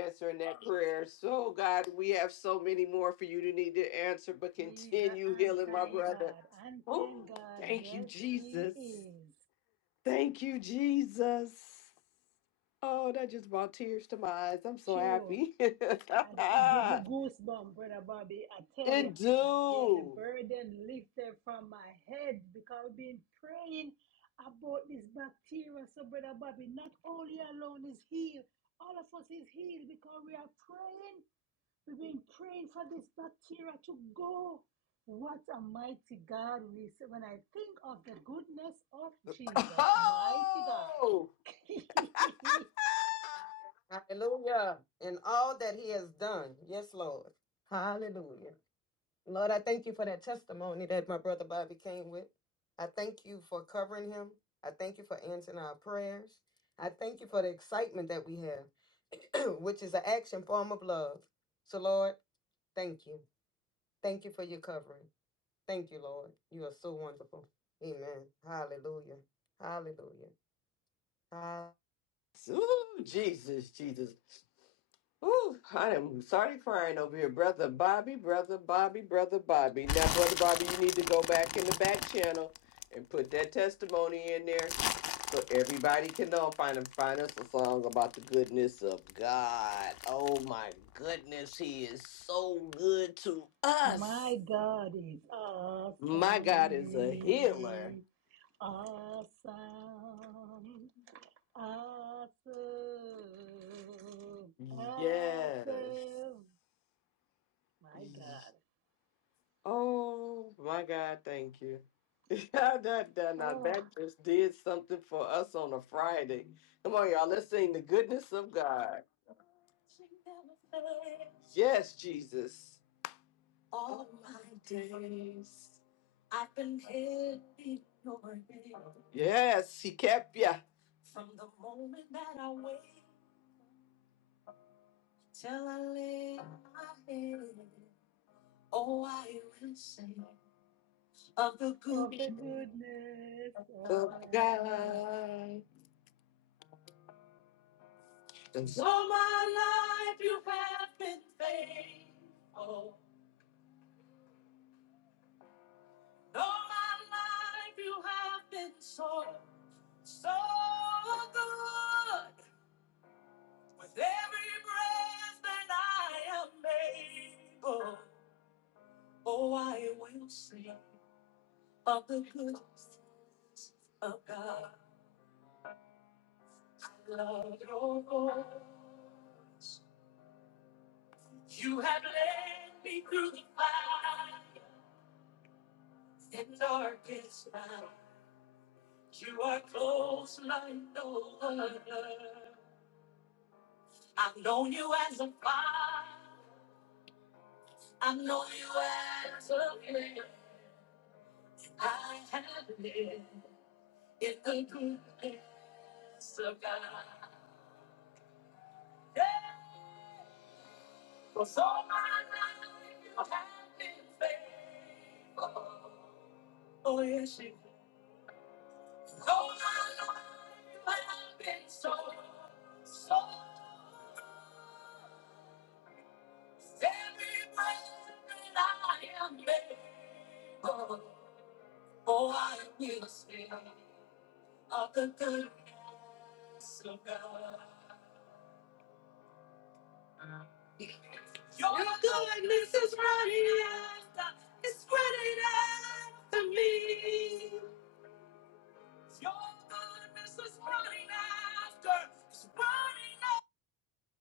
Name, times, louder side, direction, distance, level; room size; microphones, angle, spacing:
voice 1, 0.0-6.3 6.9-7.3 7.6-8.8 10.1-11.7 12.8-17.0 18.9-20.2 39.5-41.3 42.1-43.7 72.4-74.4 75.2-82.5 82.9-84.7 85.3-94.0 96.0-98.0 101.0-101.1 104.6-105.9 107.9-108.5 109.6-111.8 112.3-116.6 116.8-119.0 120.3-122.7 123.0-123.2 123.7-125.7 126.3-130.6 131.1-132.9 134.5-134.6 135.3-137.9 138.7-140.4 141.2-142.3 143.5-145.6 147.1-147.4 147.8-153.2 153.7-154.8 155.4-159.8 160.0-162.3 163.0-168.1 168.8-170.8 171.9-172.7 173.6-173.7 174.0-174.8 175.6-176.0 176.8-179.8 180.1-180.9 181.3-188.2 189.1-192.6 194.2-196.7 197.3-200.8 201.1-203.9 204.2-253.4, left 18 dB, 85° left, 0.6 m, -35 dB
voice 2, 4.6-8.1 8.3-9.3 14.9-15.4 16.2-19.1 19.7-23.9 24.4-28.4 28.8-31.2 31.9-34.6 35.1-41.0 41.5-42.6 93.8-98.0 98.3-106.5 107.8-108.6 113.4-113.8 141.9-145.0, right 9 dB, 30° right, 0.4 m, -44 dB
voice 3, 43.9-47.2 47.7-48.6 49.3-52.3 52.8-54.4 54.6-56.3 56.8-58.7 59.1-61.2 61.7-62.2 62.8-63.2 64.0-65.1 65.7-67.4 67.8-69.2 69.6-70.3 71.3-71.7, left 2 dB, 10° left, 0.6 m, -38 dB
sound 1, 79.8-83.4 83.9-88.6 88.9-91.6 91.9-92.3 92.7-92.8, left 13 dB, 50° left, 0.4 m, -38 dB
6.4 x 5.2 x 3.3 m
cardioid pair, 145°, 47 cm